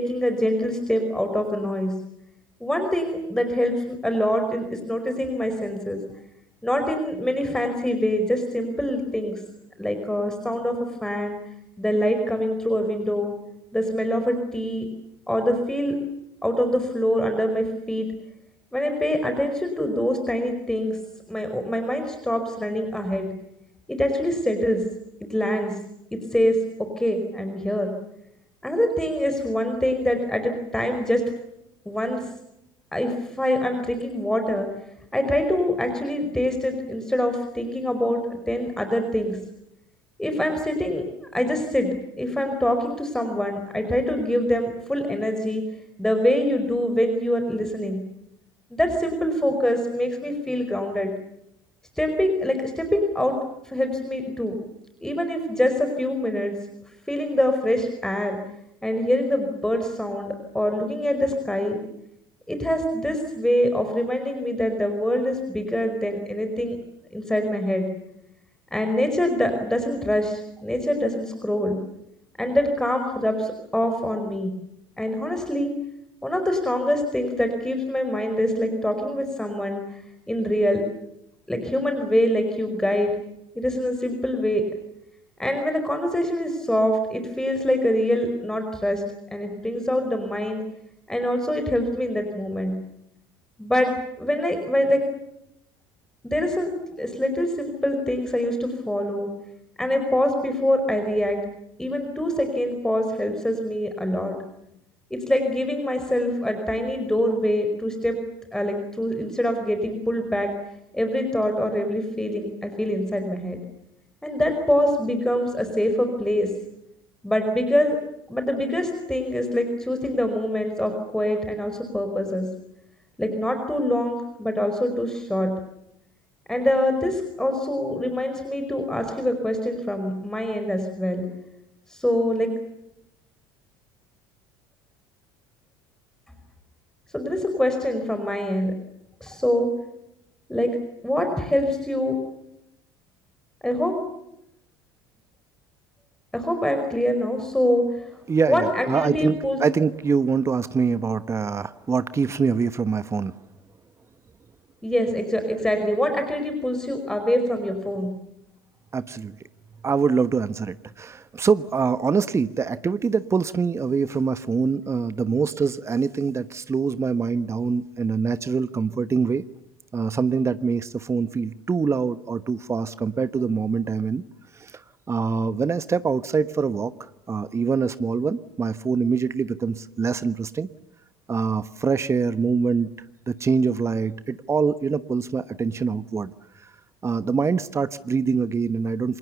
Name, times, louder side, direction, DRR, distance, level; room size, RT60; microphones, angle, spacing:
voice 1, 0.0-1.9 2.6-6.0 6.6-9.4 9.8-11.4 11.8-13.3 13.7-14.9 15.3-15.9 16.4-18.1 18.7-21.0 21.3-23.3 23.9-24.8 25.2-25.8 26.1-27.9 28.6-31.2 31.8-32.3 32.9-34.7 35.1-39.4 40.2-41.0 41.3-45.6 46.0-48.0 48.7-51.1 52.0-53.4 53.6-54.6 55.0-56.5 57.1-58.4 58.8-61.8 62.5-66.8 67.1-67.9 68.7-71.8 72.4-74.5 75.0-75.7 76.2-80.8 81.5-83.1 83.5-84.6 85.4-89.0 89.3-90.6 91.1-92.8 93.6-93.9 94.2-95.0 96.2-99.3 99.8-101.4 101.8-104.4 105.1-108.2 108.5-110.5 110.9-113.6 114.2-116.5 117.2-118.0 118.3-122.5 123.2-125.5 126.5-131.2 131.9-132.5 137.1-138.7 139.2-139.7 140.5-140.8 141.0-142.2 143.6-144.0 146.3-148.1 148.5-149.6 154.8-158.1, equal, 5° left, 6 dB, 4.9 m, -24 dB
voice 2, 148.3-153.4 158.9-159.4 159.8-169.4 169.9-174.2 174.6-174.8 175.1-176.9 177.3-180.7 181.3-182.9 183.3-186.3 187.0-189.2, right 5 dB, 25° right, 14 dB, 1.1 m, -24 dB
29.5 x 26.5 x 7.0 m, 0.83 s
figure-of-eight pair, 65°, 12 cm